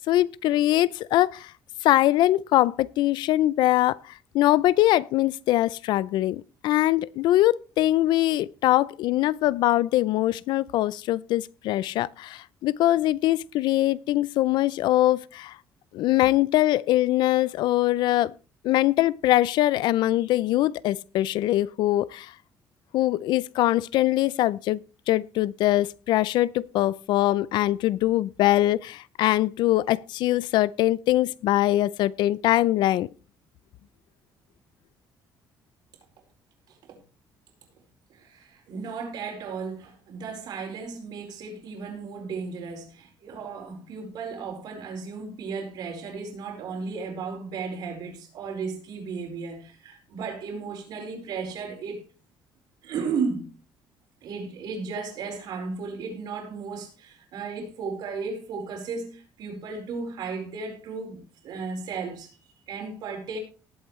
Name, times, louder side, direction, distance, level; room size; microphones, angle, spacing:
voice 1, 0.1-1.5 1.8-15.6 15.9-18.3 18.6-22.3 22.9-33.1, left 15 dB, 70° left, 0.4 m, -22 dB
voice 2, 36.7-37.0 38.1-52.0 52.8-53.5 54.2-62.3 62.7-63.4, right 5 dB, 65° right, 4.5 m, -35 dB
19.0 x 8.1 x 3.1 m
cardioid pair, 165°, 8 cm